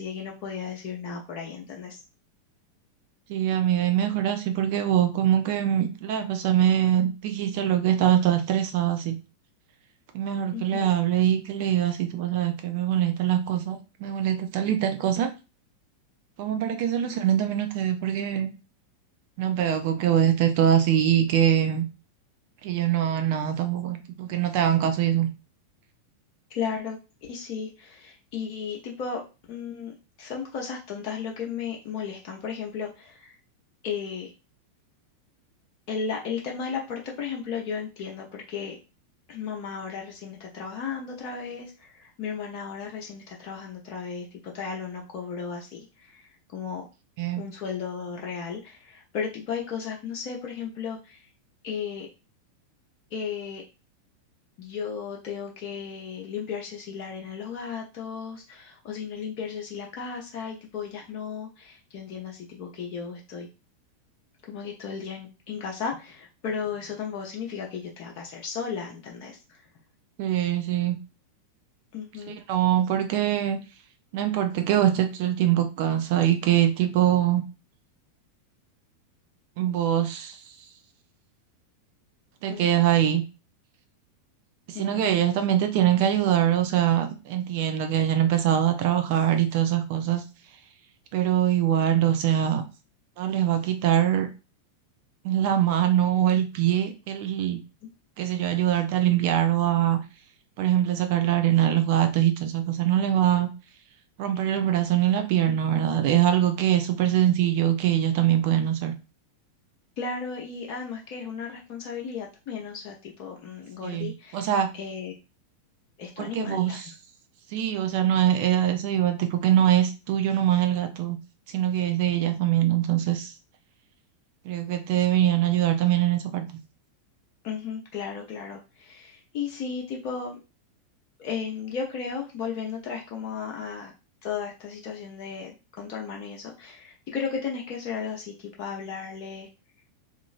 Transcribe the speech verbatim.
de que no podía decir nada por ahí, ¿entendés? Sí, amiga, y mejor así porque vos como que mm, la vez pasada me dijiste lo que estaba toda estresada así. Y mejor que le Ujú. hable y que le diga así, tú sabes que me molestan las cosas, me molesta tal y tal cosa, como para que solucionen también ustedes, porque no pego con que vos estés todo así y que ellos no hagan nada tampoco, tipo que no te hagan caso y eso. Claro, y sí. Y tipo, mm, son cosas tontas lo que me molestan. Por ejemplo, eh, el, la- el tema del aporte, por ejemplo, yo entiendo porque mamá ahora recién está trabajando otra vez, mi hermana ahora recién está trabajando otra vez, tipo, todavía no cobró así como Eh, un sueldo real. Pero tipo hay cosas, no sé, por ejemplo, eh, eh, yo tengo que limpiarse si la arena de los gatos, o si no limpiarse si la casa, y tipo ellas no. Yo entiendo así, tipo que yo estoy como que todo el día en, en casa, pero eso tampoco significa que yo tenga que hacer sola, ¿entendés? sí, sí, sí, Ujú. no, porque no importa que vos estés todo el tiempo en casa y que tipo vos te quedes ahí, sino que Mm, ellas también te tienen que ayudar, o sea, entiendo que hayan empezado a trabajar y todas esas cosas, pero igual, o sea, no les va a quitar la mano o el pie, el, qué sé yo, ayudarte a limpiar o a, por ejemplo, sacar la arena de los gatos y todas esas cosas, no les va a romper el brazo ni la pierna, ¿verdad? Es algo que es súper sencillo que ellos también pueden hacer. claro, y además que es una responsabilidad también, o sea, tipo, mm, Gordi, Sí, o sea, eh, es tu porque animal. vos, sí, o sea, no es, es a eso iba, tipo que no es tuyo nomás el gato, sino que es de ellas también, entonces creo que te deberían ayudar también en esa parte. Ujú, claro, claro. Y sí, tipo, em, yo creo, volviendo otra vez como a, a toda esta situación de con tu hermano y eso, yo creo que tenés que hacer algo así, tipo hablarle,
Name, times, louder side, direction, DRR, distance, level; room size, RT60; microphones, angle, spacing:
voice 1, 0.0-2.0 10.5-10.9 17.0-17.3 26.5-27.0 27.3-29.2 29.5-33.4 33.8-34.3 35.9-38.8 39.3-46.8 47.4-51.3 51.6-52.1 53.1-53.6 54.6-63.5 64.5-69.6 71.9-72.4 82.5-82.7 84.7-85.1 110.0-114.5 114.8-115.1 116.0-116.9 127.4-130.4 131.2-133.9 134.2-139.5, left 6 dB, 45° left, 0 dB, 0.7 m, -35 dB
voice 2, 3.3-9.2 10.1-15.3 16.4-18.5 19.4-21.8 22.6-25.3 47.2-47.4 70.2-71.0 72.3-73.6 74.1-77.4 79.6-80.4 82.4-83.2 84.7-90.2 91.1-92.6 93.2-94.3 95.2-97.6 98.2-100.0 100.6-103.5 104.2-108.9 113.8-114.7 116.2-116.8 117.5-121.2 121.5-123.3 124.4-126.5, right 11 dB, 50° right, 7 dB, 0.5 m, -23 dB
2.9 x 2.5 x 2.4 m, 0.30 s
figure-of-eight pair, 90°, 0 cm